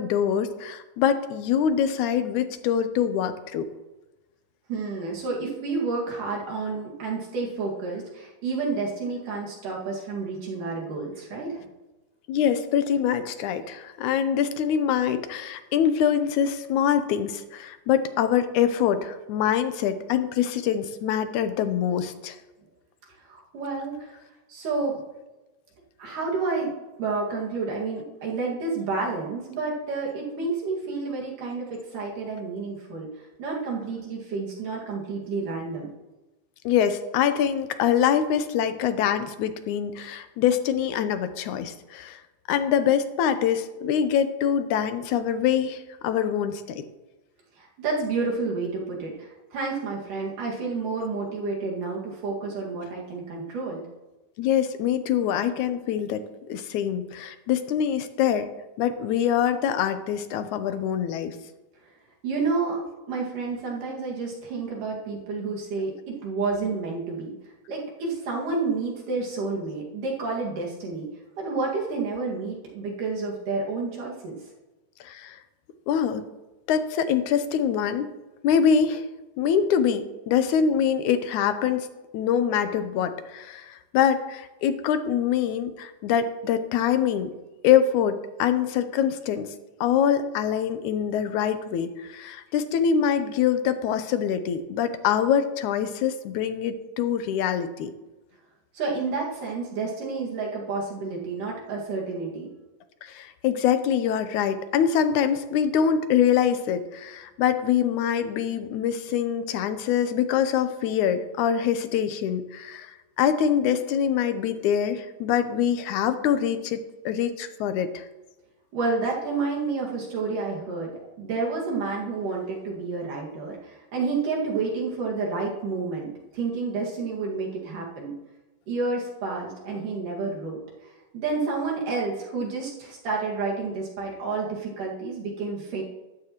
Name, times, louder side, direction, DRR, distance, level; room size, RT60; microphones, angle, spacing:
voice 1, 0.0-3.7 12.3-22.4 36.7-42.2 42.5-46.9 54.4-56.2 56.5-58.5 58.8-61.4 75.0-75.4 75.9-76.3 76.7-78.1 78.4-79.1 79.4-81.9 82.1-87.3 87.6-89.5 89.8-97.9 103.0-118.1, left 8 dB, 75° left, 10 dB, 2.0 m, -24 dB
voice 2, 4.7-11.6 23.2-24.2 24.5-25.0 26.0-26.7 27.0-35.9 47.6-53.8 62.2-62.8 63.1-67.3 67.7-71.1 71.4-74.4 98.7-102.5 118.7-120.9 121.2-128.2 128.7-135.8, right 4 dB, 75° right, -3 dB, 3.6 m, -30 dB
13.5 x 12.5 x 3.0 m, 1.1 s
omnidirectional pair, 3.8 m